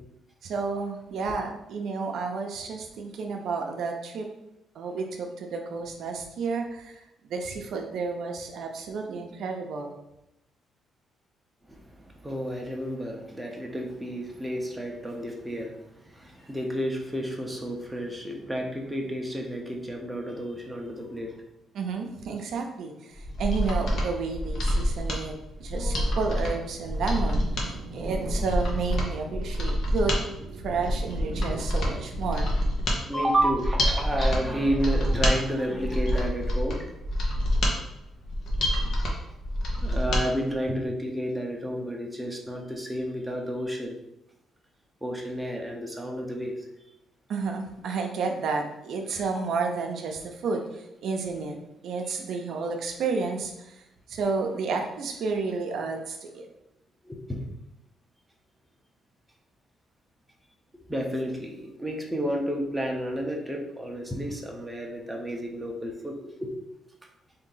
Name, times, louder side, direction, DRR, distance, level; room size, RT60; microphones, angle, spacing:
voice 1, 0.4-4.3 4.8-7.0 7.3-9.9 21.7-32.9 47.3-51.6 51.8-53.7 54.1-56.5, right 4 dB, 70° right, 3 dB, 0.5 m, -31 dB
voice 2, 11.7-15.8 16.1-21.4 25.7-26.0 32.8-36.8 39.8-43.9 45.0-46.5 57.0-57.4 60.9-66.5, equal, 5° right, 0 dB, 0.7 m, -31 dB
Mechanisms, 23.2-40.2 40.6-40.7, equal, 65° left, 0.9 m, -27 dB
3.7 x 2.7 x 3.8 m, 0.85 s
cardioid pair, 115°, 0 cm